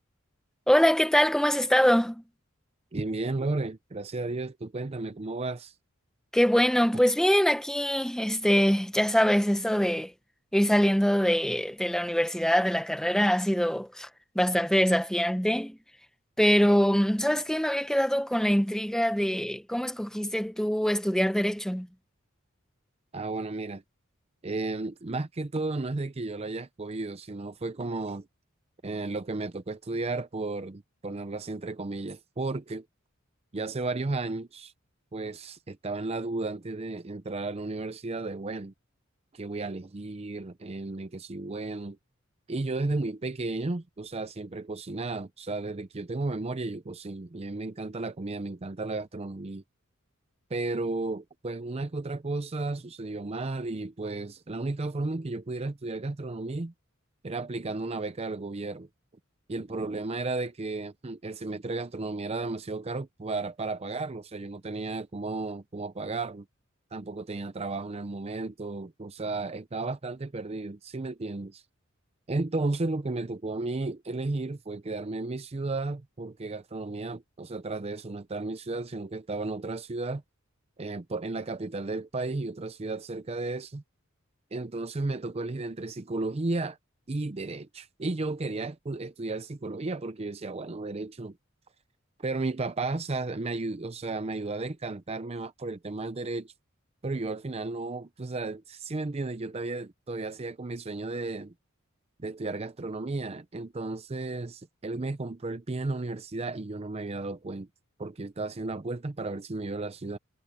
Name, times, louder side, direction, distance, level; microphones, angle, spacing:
voice 1, 0.7-2.2 6.3-10.1 10.5-14.1 14.3-15.8 16.4-21.9, equal, 5° left, 1.0 m, -24 dB
voice 2, 2.9-5.7 6.9-7.0 23.1-23.8 24.4-28.3 28.8-32.8 33.5-34.7 35.1-38.7 39.3-42.0 42.5-49.6 50.5-56.7 57.2-58.9 59.5-66.5 66.9-71.6 72.3-80.2 80.8-83.8 84.5-86.8 87.1-91.4 92.2-96.5 97.0-101.5 102.2-107.7 108.0-110.2, right 3 dB, 30° right, 0.6 m, -33 dB
head